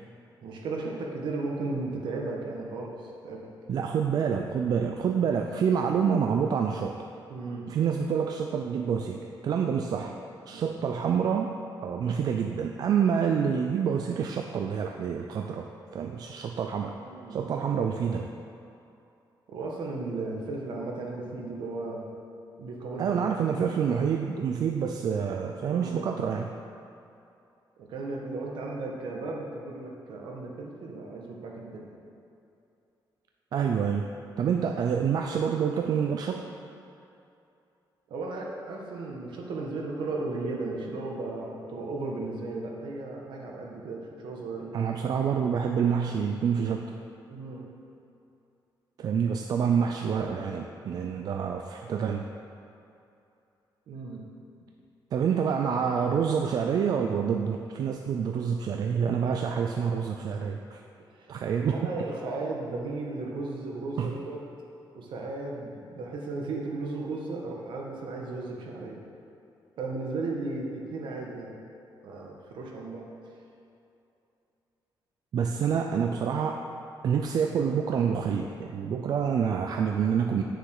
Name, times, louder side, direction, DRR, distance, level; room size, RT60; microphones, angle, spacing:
voice 1, 0.4-3.0 3.2-3.5 7.3-7.6 10.5-10.7 17.0-17.4 19.5-22.1 22.6-23.2 25.7-26.4 27.8-31.9 38.1-44.8 45.3-45.7 47.3-47.6 53.9-54.2 61.2-61.3 61.6-64.4 64.9-69.0 69.8-71.6 72.0-73.1 77.5-77.7, right 3 dB, 75° right, -1 dB, 1.5 m, -35 dB
voice 2, 3.7-7.0 7.7-10.2 10.5-11.6 11.8-15.7 15.9-17.0 17.3-18.3 23.0-26.5 33.5-34.1 34.4-36.5 44.7-46.9 49.0-52.3 55.1-60.8 61.3-61.8 64.0-64.2 75.3-76.6 77.0-80.4, right 7 dB, 55° right, 3 dB, 0.4 m, -27 dB
9.3 x 6.7 x 4.8 m, 2.7 s
wide cardioid pair, 165°, 8 cm